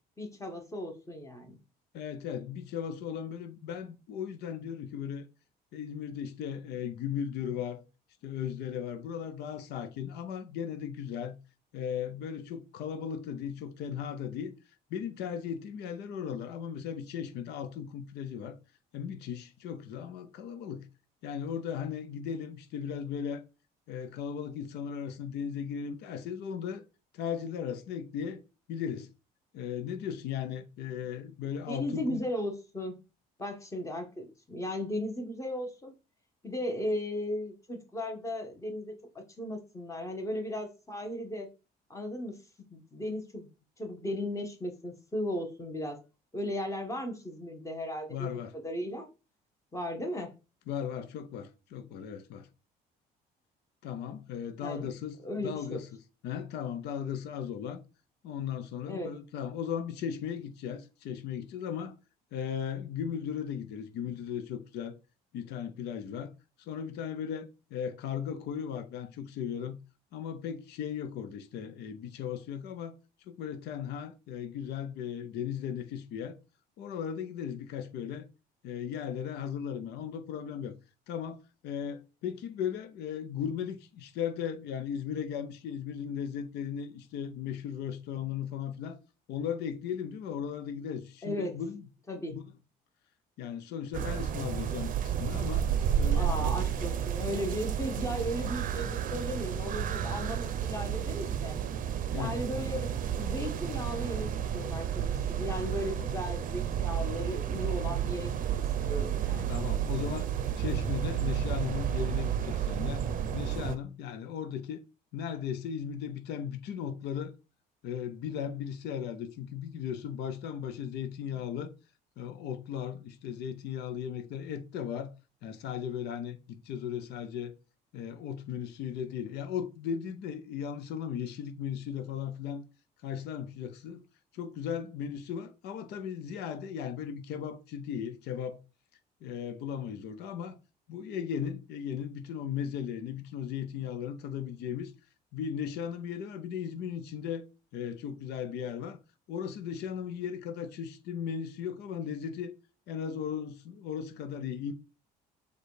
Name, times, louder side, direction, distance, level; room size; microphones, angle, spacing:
voice 1, 0.2-1.6 31.7-33.0 33.4-35.9 36.4-41.5 41.9-42.4 42.7-43.5 43.8-46.0 46.3-48.3 48.5-49.1 49.7-50.3 54.6-54.9 55.2-55.8 58.9-59.2 91.2-91.6 92.1-92.3 96.2-101.6 102.1-108.6 108.9-109.6, left 1 dB, 20° left, 0.9 m, -36 dB
voice 2, 1.9-5.3 5.7-7.8 8.2-11.4 11.7-14.5 14.9-18.6 18.9-20.9 21.2-23.4 23.9-26.8 27.1-28.4 28.7-29.1 29.5-32.2 48.1-48.6 50.7-52.5 53.8-55.9 56.2-57.8 58.2-61.9 62.3-64.9 65.3-66.3 66.7-69.8 70.1-72.9 73.3-76.4 76.8-78.3 78.6-80.7 81.1-89.0 89.3-91.9 92.3-92.5 93.4-95.7 96.0-96.6 102.1-102.4 105.8-106.2 109.5-110.3 110.6-113.0 113.3-114.8 115.1-117.3 117.8-121.7 122.2-125.1 125.4-126.4 126.6-127.5 127.9-132.6 133.0-134.0 134.3-138.6 139.2-140.6 140.9-144.9 145.3-147.4 147.7-149.0 149.3-152.5 152.9-154.7, left 8 dB, 80° left, 0.6 m, -37 dB
sound 1, 93.9-113.8, right 9 dB, 55° right, 0.6 m, -31 dB
4.8 x 2.3 x 4.7 m
cardioid pair, 110°, 17 cm